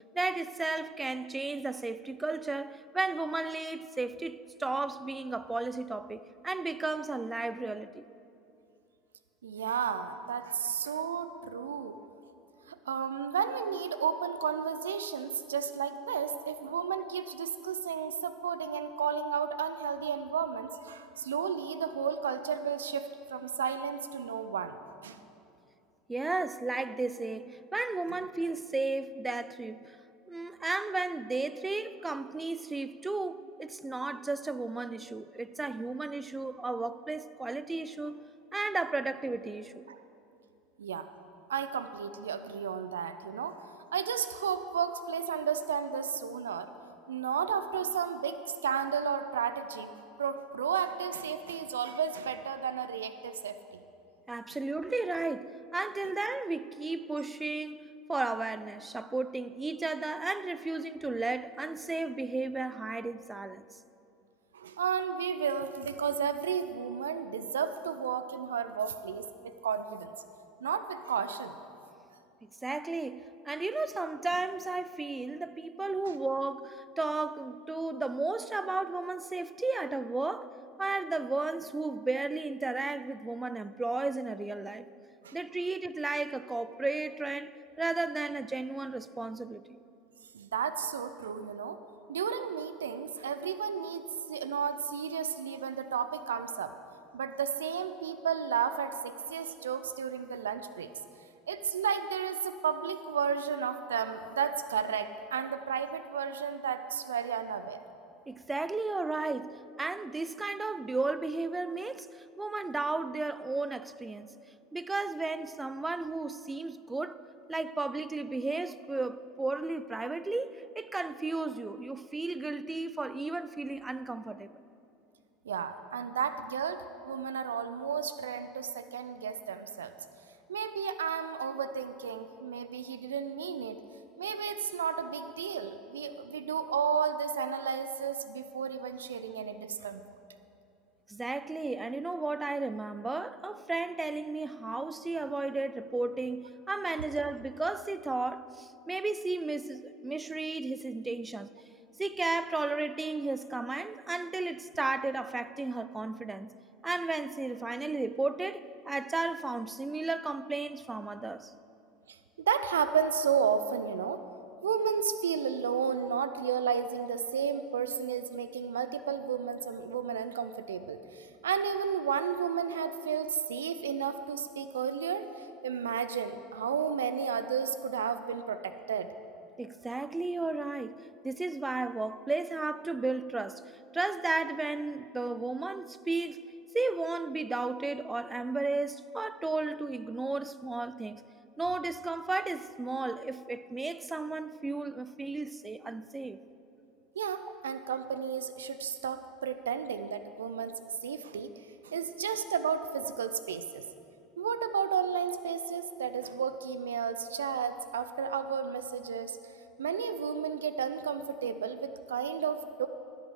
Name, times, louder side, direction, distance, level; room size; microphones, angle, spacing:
voice 1, 0.1-8.1 26.1-30.0 30.3-38.2 38.5-39.9 54.3-63.7 72.4-80.5 80.8-84.9 85.3-89.6 108.3-114.3 114.7-117.2 117.5-124.5 141.1-151.5 152.0-156.5 156.8-161.5 179.6-181.0 181.2-183.6 183.9-186.4 186.7-191.2 191.6-196.4, right 3 dB, 15° right, 0.4 m, -34 dB
voice 2, 9.4-12.0 12.7-24.8 25.0-25.2 39.9-40.0 40.8-41.1 41.5-43.6 43.9-46.7 47.1-49.9 50.2-53.6 64.5-70.1 70.6-71.5 76.0-76.1 85.2-85.4 90.3-91.8 92.1-96.7 97.1-100.9 101.5-107.8 125.5-129.9 130.5-133.8 134.2-140.0 162.1-162.2 162.5-164.2 164.6-179.1 197.2-200.7 201.0-201.5 201.8-203.8 204.4-209.4 209.8-212.9, right 7 dB, 85° right, 0.3 m, -32 dB
14.0 x 5.2 x 6.3 m
hypercardioid pair, 80°, 0 cm